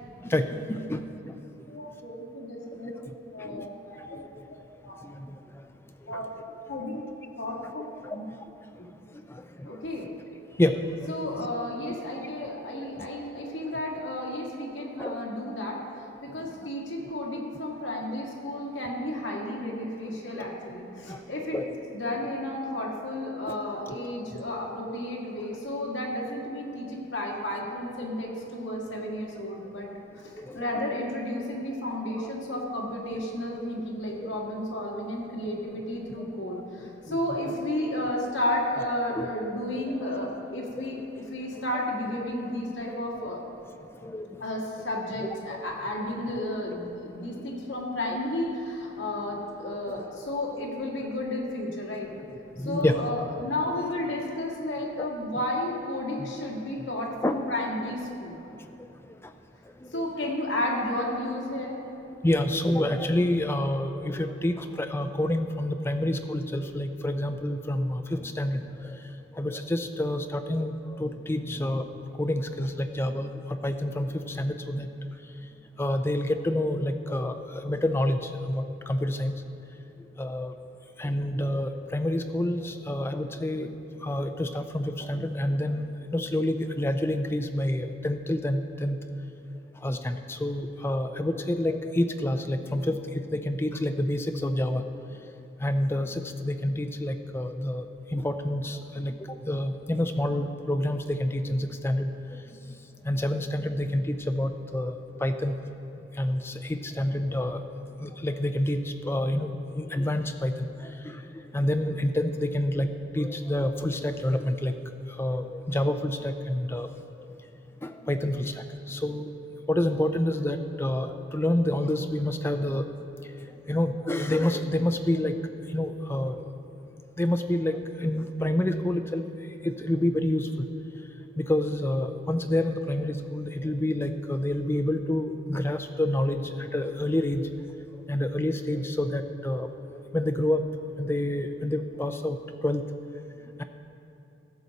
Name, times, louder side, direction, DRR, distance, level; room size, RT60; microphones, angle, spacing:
voice 1, 0.2-1.4 3.5-3.7 4.1-4.4 5.0-5.4 6.1-6.2 8.0-8.2 9.3-9.8 10.6-11.5 11.9-12.0 13.0-13.1 15.0-15.2 20.3-20.5 21.0-21.2 21.5-21.7 23.5-23.6 30.4-30.8 34.2-34.3 37.1-37.2 38.0-38.1 39.2-39.3 39.9-40.1 40.8-40.9 42.9-43.3 44.0-44.3 45.2-45.3 52.6-53.0 55.0-55.1 56.2-56.3 57.2-57.4 58.8-58.9 59.8-60.1 62.2-69.0 69.4-71.9 72.2-74.9 75.8-77.3 77.6-79.3 80.2-80.5 81.0-83.7 84.0-89.0 89.8-94.8 95.6-97.9 98.1-99.2 99.4-102.4 103.0-105.5 106.2-107.6 108.0-111.2 111.5-112.9 113.1-114.7 115.2-116.9 117.8-119.3 119.7-122.9 123.7-125.3 125.7-126.4 127.2-129.2 129.6-130.7 131.4-137.4 138.1-140.6 141.0-142.4 142.6-142.8 143.6-143.7, left 1 dB, 10° left, 7 dB, 0.4 m, -28 dB
voice 2, 1.7-2.9 3.3-3.7 4.1-4.2 4.8-4.9 6.1-6.3 6.7-7.0 7.4-8.2 9.7-10.1 11.1-15.8 16.2-21.6 21.9-29.9 30.2-41.0 41.3-43.4 44.4-52.1 52.6-58.4 59.9-61.8, left 1 dB, 70° left, -2 dB, 1.8 m, -32 dB
15.0 x 6.3 x 4.1 m, 3.0 s
head